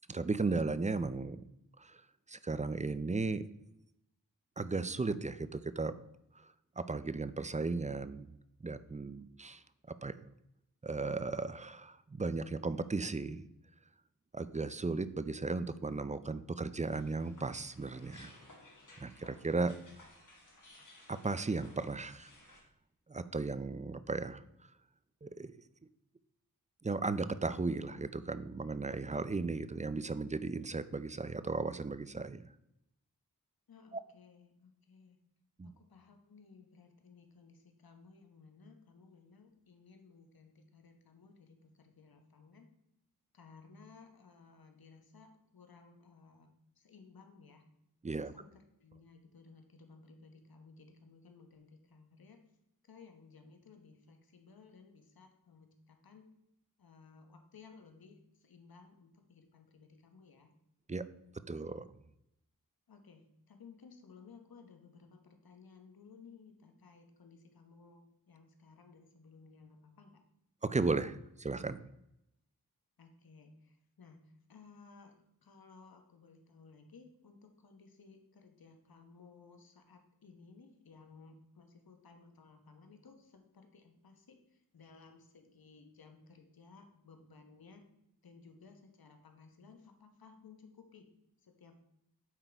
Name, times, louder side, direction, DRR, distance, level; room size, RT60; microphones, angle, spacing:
voice 1, 0.1-1.4 1.8-2.0 2.3-3.5 4.6-5.9 6.4-8.3 8.6-9.6 10.0-10.3 10.8-13.5 14.3-18.3 19.0-19.7 21.1-22.3 23.1-24.4 25.2-25.5 26.8-32.4 33.9-34.0 35.6-35.7 48.0-48.3 60.9-61.0 61.5-61.8 70.6-71.8, right 3 dB, 20° right, 14 dB, 0.5 m, -36 dB
sound 1, 16.8-22.6, left 1 dB, 55° left, 2.3 m, -59 dB
voice 2, 33.7-35.2 35.6-42.7 43.3-46.5 46.7-47.7 48.2-52.4 52.8-56.3 56.8-60.5 62.9-70.2 73.0-75.1 75.4-87.8 88.2-91.1 91.4-91.8, left 4 dB, 75° left, 5 dB, 1.2 m, -58 dB
9.1 x 3.9 x 4.5 m, 0.82 s
cardioid pair, 45°, 36 cm